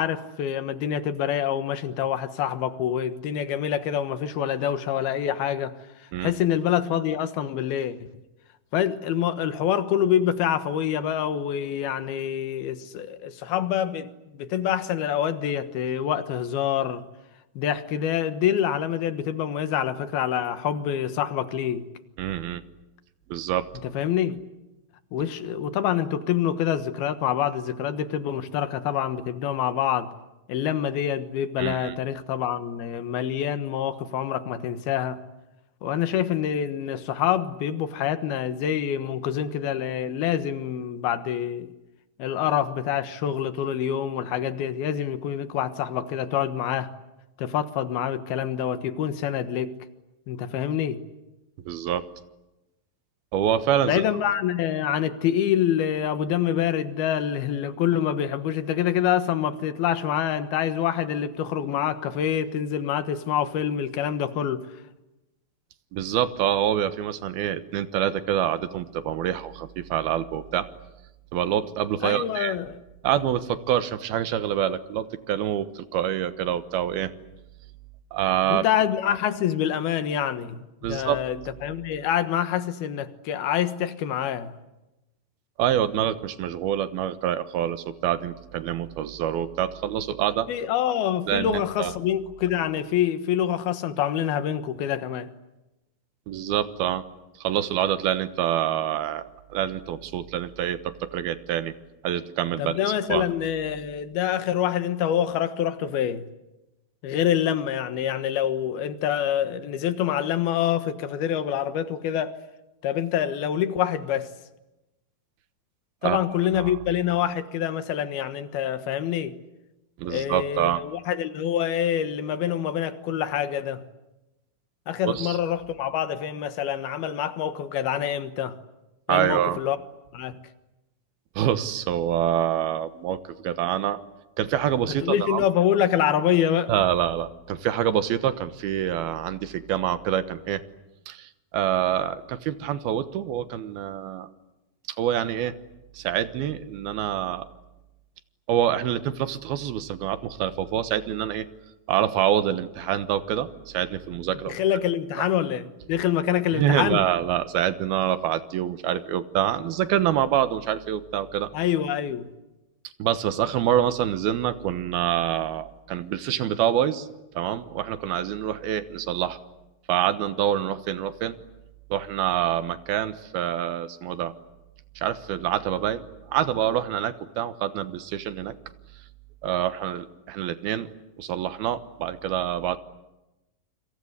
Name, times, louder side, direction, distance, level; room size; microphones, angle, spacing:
voice 1, 0.0-5.7 6.2-8.0 8.7-17.1 17.6-21.9 23.8-24.4 25.1-30.1 30.5-35.2 35.8-41.7 42.2-46.9 47.4-49.8 50.3-51.0 53.8-64.7 72.0-72.8 78.5-80.6 80.9-84.5 90.5-95.3 102.6-106.3 107.0-112.4 112.8-114.3 116.0-119.4 120.1-123.8 124.9-128.6 129.1-129.8 130.1-130.3 135.0-136.7 154.5-157.0 161.5-162.3, left 10 dB, 85° left, 3.3 m, -26 dB
voice 2, 22.2-22.6 23.3-23.7 31.6-31.9 51.7-52.0 53.3-54.0 65.9-70.7 71.3-72.5 73.0-77.1 78.1-78.6 80.8-81.2 85.6-90.5 91.3-91.9 96.3-97.0 97.4-99.2 99.5-101.7 102.0-102.8 103.1-103.2 116.0-116.2 116.6-116.7 120.0-120.8 125.0-125.4 129.1-129.6 131.4-134.0 134.4-135.4 136.7-140.6 141.1-144.3 145.0-145.5 145.9-147.5 148.5-151.5 151.9-154.6 155.2-155.3 156.5-161.5 163.0-167.1 167.4-169.4 169.9-171.3 171.9-174.3 175.0-176.0 176.3-178.5 179.4-180.9 181.2-182.8, right 11 dB, 85° right, 3.2 m, -26 dB
28.5 x 25.5 x 8.2 m
omnidirectional pair, 4.3 m